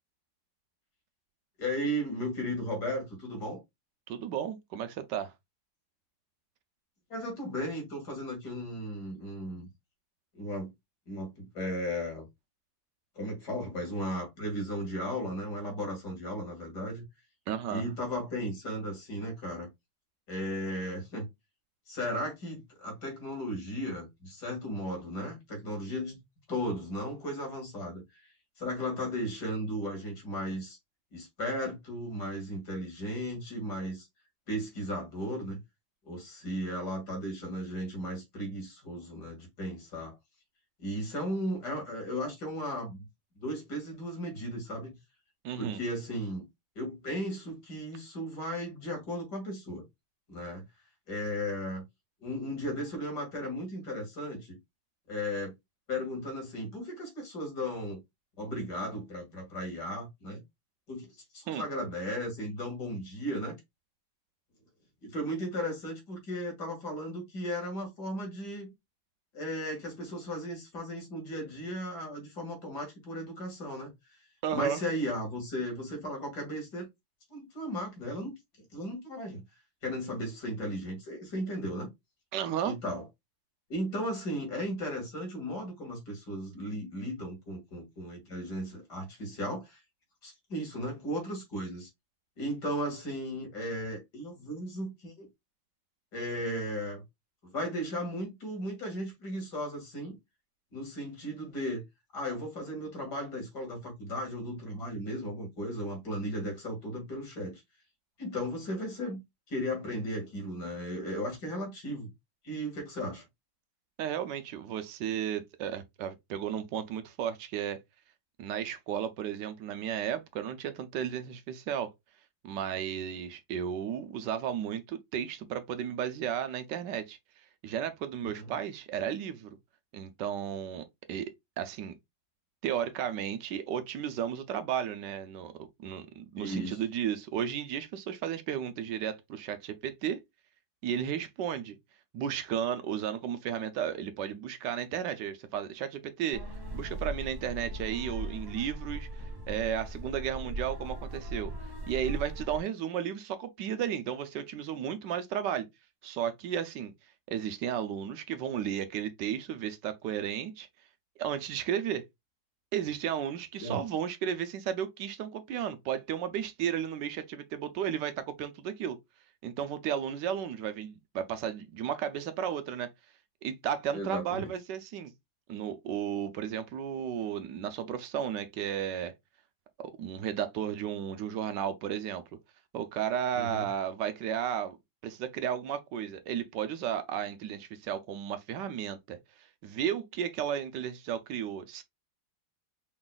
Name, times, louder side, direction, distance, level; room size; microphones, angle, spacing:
voice 1, 1.6-3.6 7.1-9.7 10.3-10.7 11.1-12.3 13.2-17.0 17.7-19.7 20.3-21.3 21.9-26.2 26.5-28.3 28.6-30.8 31.1-34.1 34.5-35.6 36.0-40.1 40.8-43.0 43.4-44.9 45.6-46.4 46.8-49.8 50.3-50.6 51.1-51.8 52.2-54.6 55.1-55.5 55.9-58.0 58.4-60.4 60.9-63.6 65.0-68.7 69.3-73.9 74.5-76.9 77.3-78.3 78.7-79.4 79.8-81.9 82.6-83.0 83.7-89.8 90.2-91.9 92.4-95.3 96.1-97.0 97.5-100.2 100.7-101.8 102.1-107.6 108.2-109.2 109.5-112.1 112.4-113.2 128.4-128.5 136.4-136.8 163.6-163.8 173.9-174.5 183.3-183.7, equal, 60° left, 2.6 m, -35 dB
voice 2, 4.1-5.3 17.5-17.9 45.4-45.8 61.5-61.7 74.4-74.8 82.3-82.7 114.0-117.8 118.4-121.9 122.4-127.2 127.6-129.6 129.9-131.9 132.6-140.2 140.8-141.8 142.1-146.4 146.7-149.1 149.5-151.5 151.9-155.7 156.0-156.9 157.3-160.7 161.2-162.0 162.7-169.0 169.4-172.9 173.4-175.1 175.5-179.1 179.8-182.2 182.7-184.8 185.0-189.2 189.6-191.8, right 9 dB, 75° right, 1.2 m, -34 dB
sound 1, 146.3-152.6, right 1 dB, 40° right, 0.3 m, -38 dB
4.9 x 3.9 x 2.3 m
omnidirectional pair, 2.0 m